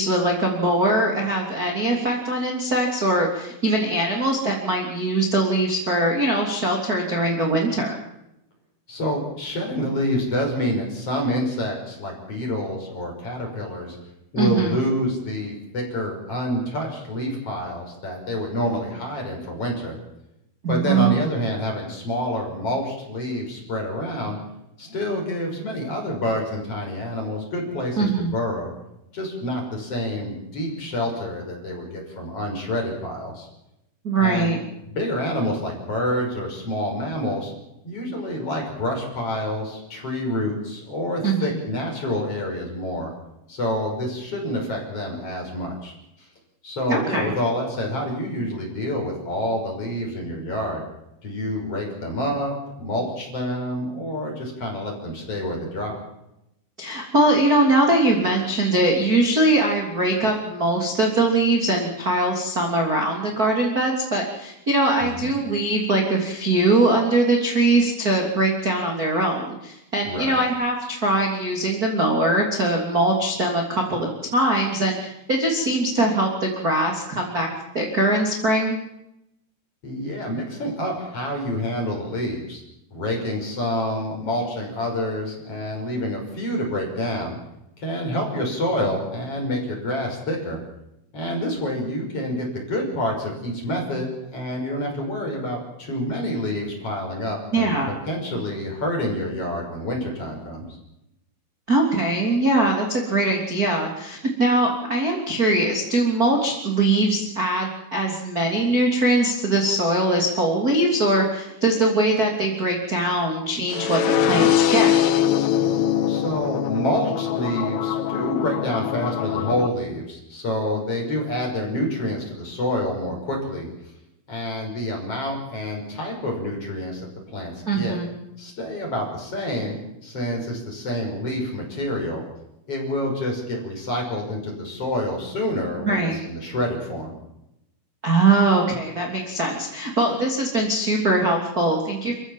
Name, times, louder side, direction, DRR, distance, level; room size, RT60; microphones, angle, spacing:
voice 1, 0.0-7.9 14.4-14.8 20.6-21.3 28.0-28.3 34.0-34.6 41.2-41.6 46.9-47.3 56.8-77.5 77.7-78.8 97.5-97.9 101.7-115.0 127.7-128.1 135.8-136.2 138.0-142.1, right 2 dB, 25° right, 1 dB, 2.7 m, -21 dB
voice 2, 8.9-14.0 14.3-20.0 20.7-24.4 24.8-28.7 29.1-33.5 34.2-34.5 34.8-37.5 37.8-43.1 43.5-45.9 46.6-50.8 51.2-56.0 65.0-65.3 70.0-70.4 79.8-82.6 82.9-87.4 87.8-90.6 91.1-100.8 116.1-123.7 124.3-127.1 127.3-128.0 128.4-132.2 132.7-137.1, left 1 dB, 30° left, 0 dB, 6.4 m, -27 dB
sound 1, 113.7-119.7, left 10 dB, 75° left, 2.6 m, -22 dB
29.5 x 15.5 x 7.4 m, 0.86 s
omnidirectional pair, 5.8 m